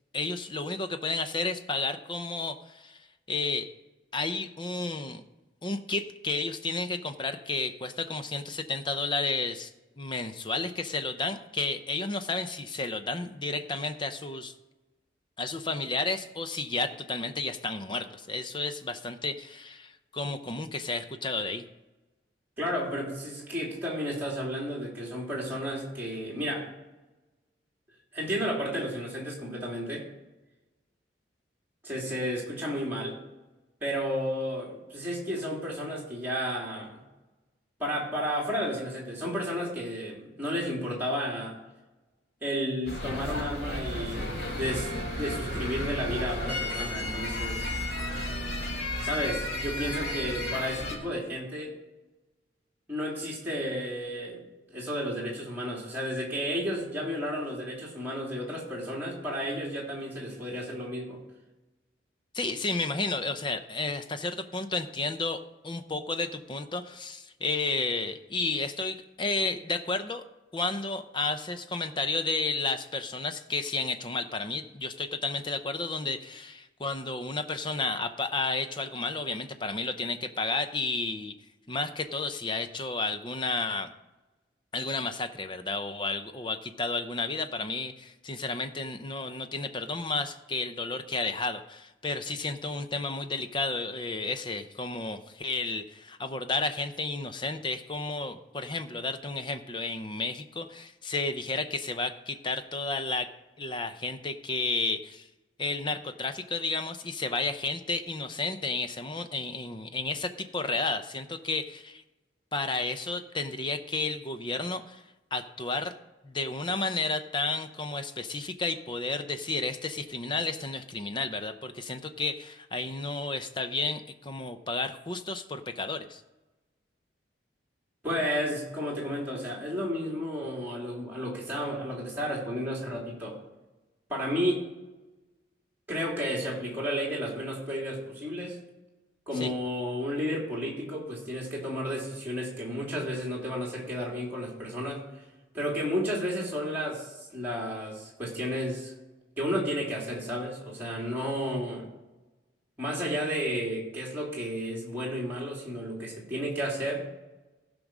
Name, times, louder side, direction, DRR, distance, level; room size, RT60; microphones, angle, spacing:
voice 1, 0.1-3.7 4.1-5.2 5.6-9.7 10.0-14.5 15.4-21.6 62.3-70.2 70.5-81.3 81.7-83.9 84.7-103.3 103.6-105.3 105.6-112.0 112.5-115.0 115.3-115.9 116.2-126.2 139.4-139.5, left 3 dB, 25° left, 9 dB, 0.6 m, -32 dB
voice 2, 22.6-26.7 28.1-30.1 31.8-33.2 33.8-37.0 37.8-41.6 42.4-44.9 45.2-47.7 49.0-51.7 52.9-54.4 54.7-61.2 128.0-133.4 134.1-134.6 135.9-138.6 139.3-145.2 145.5-148.9 149.4-151.9 152.8-157.0, equal, 10° right, -4 dB, 3.1 m, -32 dB
sound 1, 42.9-51.0, left 1 dB, 60° left, 2.5 m, -33 dB
15.5 x 5.3 x 6.1 m, 1.1 s
head